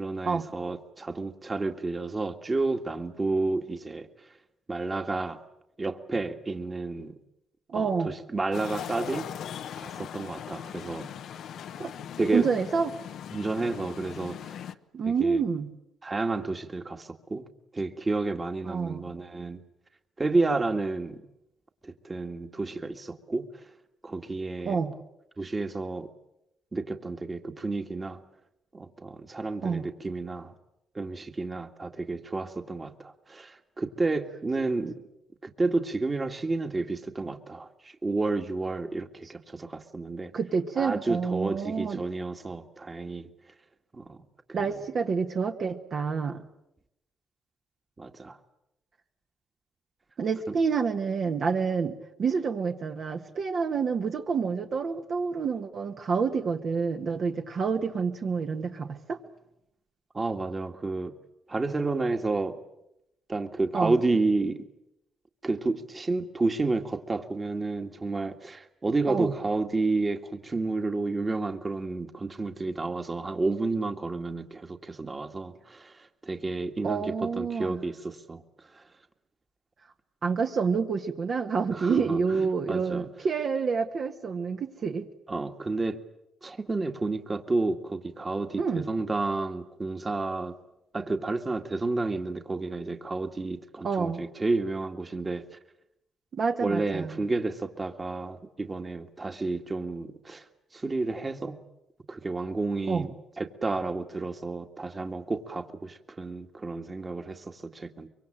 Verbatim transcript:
어, 바르셀로나에서 자동차를 빌려서 쭉 남부 이제 말라가 옆에 있는 어, 어, 도시 말라가까지 갔었던 것 같아. 그래서 되게 운전해서? 운전해서 그래서 되게 음, 다양한 도시들 갔었고 되게 기억에 많이 남는 어, 거는 세비야라는 어쨌든 도시가 있었고 거기에 어, 도시에서 느꼈던 되게 그 분위기나 어떤 사람들의 어. 느낌이나 음식이나 다 되게 좋았었던 것 같아. 그때는 그때도 지금이랑 시기는 되게 비슷했던 것 같아. 오월, 유월 이렇게 겹쳐서 갔었는데 그때쯤? 아주 더워지기 어, 전이어서 다행히 어, 그 날씨가 되게 좋았겠다. 맞아. 근데 그럼 스페인 하면은 나는 미술 전공했잖아. 스페인 하면은 무조건 먼저 떠오르, 떠오르는 건 가우디거든. 너도 이제 가우디 건축물 이런 데 가봤어? 아 맞아. 그 바르셀로나에서 일단 그 어, 가우디 그 도, 신 도심을 걷다 보면은 정말 어디 가도 어, 가우디의 건축물로 유명한 그런 건축물들이 나와서 한 오 분만 걸으면은 계속해서 나와서 되게 인상 깊었던 기억이 어. 있었어. 안 갈 수 없는 곳이구나, 가우디. 요, 맞아. 요, 피엘레야 피할 수 없는, 그치? 어, 근데 최근에 보니까 또 거기 가우디 응, 대성당 공사, 아, 그 바르셀로나 대성당이 있는데 거기가 이제 가우디 건축물 중에 어, 제일 유명한 곳인데 맞아, 원래 맞아. 붕괴됐었다가 이번에 다시 좀 수리를 해서 그게 완공이 어. 됐다라고 들어서 다시 한번 꼭 가보고 싶은 그런 생각을 했었어, 최근.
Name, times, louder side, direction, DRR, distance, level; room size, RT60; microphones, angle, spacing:
voice 1, 0.0-4.1 4.7-5.4 5.8-7.1 7.7-9.3 9.8-11.1 12.2-12.5 13.3-14.6 15.0-15.4 16.0-17.5 17.7-19.6 20.2-21.2 21.8-23.7 24.0-24.8 25.4-26.1 26.7-28.2 28.7-30.5 30.9-35.0 35.4-40.3 40.8-43.3 43.9-44.2 44.5-44.7 48.0-48.4 60.1-61.1 61.5-62.6 63.3-64.6 65.4-78.8 81.7-83.1 85.3-86.0 86.4-90.5 90.9-95.6 96.6-100.4 100.7-101.6 102.1-103.1 103.4-108.1, right 3 dB, 25° right, 6 dB, 1.9 m, -31 dB
voice 2, 7.7-8.1 11.8-11.9 12.3-13.0 14.9-15.7 18.6-19.0 24.6-24.9 29.6-29.8 40.3-42.0 44.5-46.4 50.2-59.2 63.7-64.0 69.1-69.3 76.8-77.8 80.2-85.1 88.6-88.8 93.8-94.2 96.3-97.2 102.9-103.1, right 5 dB, 50° right, 4 dB, 1.6 m, -28 dB
sound 1, 8.5-14.7, left 9 dB, 75° left, 1.0 m, -39 dB
24.5 x 23.5 x 8.8 m, 0.84 s
cardioid pair, 90°, 0 cm